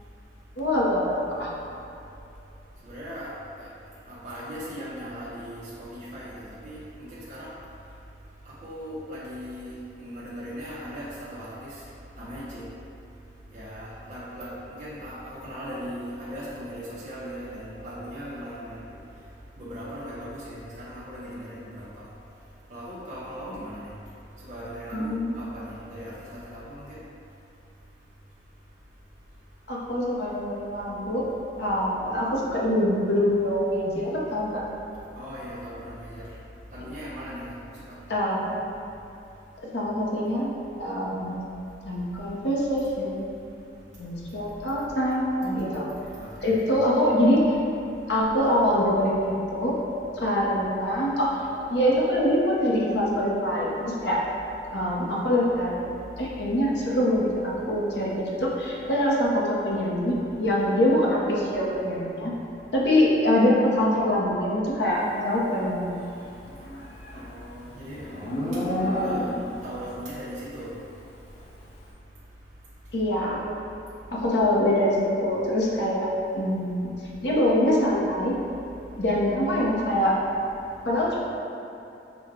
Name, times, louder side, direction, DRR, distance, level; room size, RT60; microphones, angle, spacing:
voice 1, 0.6-1.5 24.9-25.3 29.7-31.2 31.6-34.6 38.1-38.6 39.7-40.5 40.8-41.4 41.9-43.3 44.0-45.9 46.4-47.4 48.1-49.7 50.2-51.3 51.7-54.2 54.7-55.8 56.2-62.3 62.7-65.9 72.9-73.4 74.1-76.1 76.3-76.9 77.2-78.3 79.0-80.1 80.8-81.2, left 1 dB, 75° left, -4 dB, 0.8 m, -24 dB
voice 2, 2.8-3.7 4.1-6.4 6.6-7.5 8.5-11.8 12.2-12.6 13.5-18.8 19.6-21.9 22.7-23.9 24.4-27.0 35.1-36.3 36.7-38.0 46.1-46.7 67.1-68.2 69.0-69.3 69.6-70.7, equal, 45° right, -10 dB, 0.7 m, -38 dB
Livestock farm animals working animals, 66.4-69.6, equal, 35° left, 0.9 m, -29 dB
6.0 x 2.2 x 3.6 m, 2.8 s
head